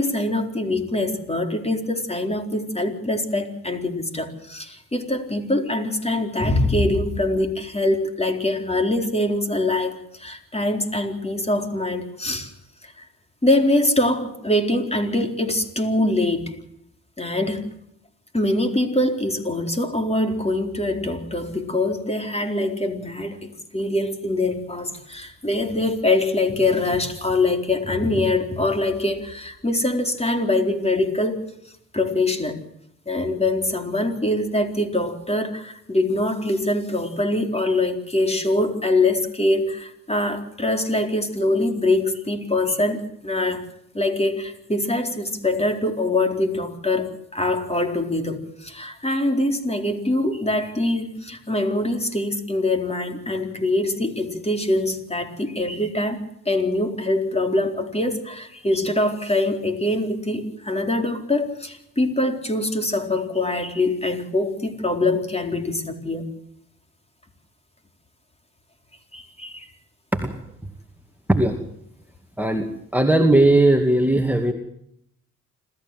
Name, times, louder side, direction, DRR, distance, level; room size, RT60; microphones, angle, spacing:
voice 1, 0.0-12.5 12.8-13.1 13.4-16.5 17.2-17.7 18.3-31.4 31.9-32.6 33.1-43.6 43.9-66.2 69.1-69.7, left 2 dB, 20° left, 4 dB, 4.2 m, -23 dB
voice 2, 72.4-74.5, right 1 dB, 5° right, 3 dB, 2.3 m, -18 dB
26.5 x 14.5 x 7.8 m, 0.74 s
supercardioid pair, 55°, 34 cm